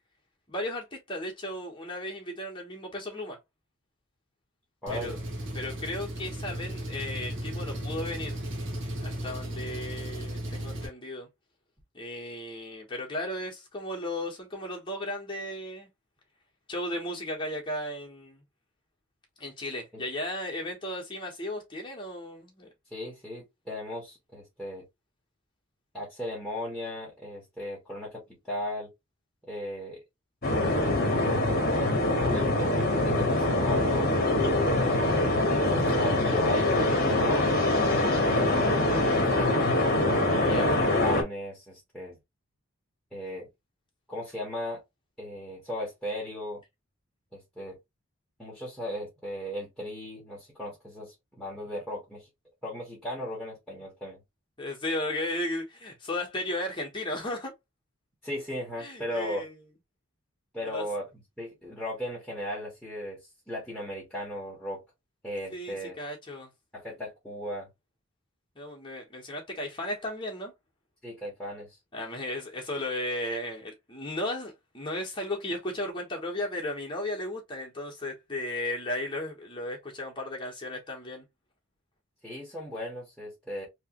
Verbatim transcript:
Varios artistas, de hecho, una vez invitaron al mismo Peso Pluma. Pero, pero creo que esa vez eh, el tipo no pudo venir, hasta donde tengo entendido. Eh, pero claro, es como los, son como los dos grandes shows de música que hay acá en, en Chile. ¿Y allá eventos así masivos tienen o...? Sí, sí, tenemos este Axe Ceremonia, este Corona Capital, eh, este eh, ¿cómo se llama? Eh, Soda Stereo, este muchos, este el Tri, no sé si conozcas esas bandas de rock mexi- rock mexicano, rock en español también. Eh, Sí, porque Soda Stereo es argentino. Sí, sí, ajá, pero Eh, Pero sí, rock en general, así de s- latinoamericano, rock, Sí, sí, este, cacho. Café Tacuba, No, me- mencionaste Caifanes también, ¿no? sí, Caifanes. A mí es- eso lo de- no es, no es algo que yo escucho por cuenta propia, pero a mi novia le gustan, entonces de ahí lo, lo he escuchado un par de canciones también. Sí, son buenos, este,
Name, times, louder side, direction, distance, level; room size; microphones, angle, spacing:
voice 1, 0.5-3.4 4.9-5.2 5.5-8.4 9.0-11.3 11.9-15.9 16.7-18.4 19.4-22.7 40.4-40.8 54.6-57.5 58.8-59.5 60.7-60.8 65.5-66.5 68.5-70.5 71.9-81.2, left 1 dB, 20° left, 1.2 m, -35 dB
voice 2, 4.8-5.2 19.9-20.0 22.9-24.8 25.9-28.9 29.5-30.0 31.5-31.9 32.3-34.1 34.7-37.5 37.7-39.7 40.3-42.2 43.1-43.5 44.1-44.8 45.2-46.6 47.3-47.8 48.4-52.3 52.6-54.2 58.2-59.4 60.5-63.2 63.5-64.8 65.2-65.9 66.7-67.7 71.0-71.8 82.2-83.7, left 1 dB, ahead, 1.3 m, -37 dB
Engine, 4.9-10.9, equal, 55° right, 1.2 m, -35 dB
sound 1, 30.4-41.2, left 1 dB, 45° left, 1.1 m, -24 dB
3.2 x 3.0 x 3.0 m
head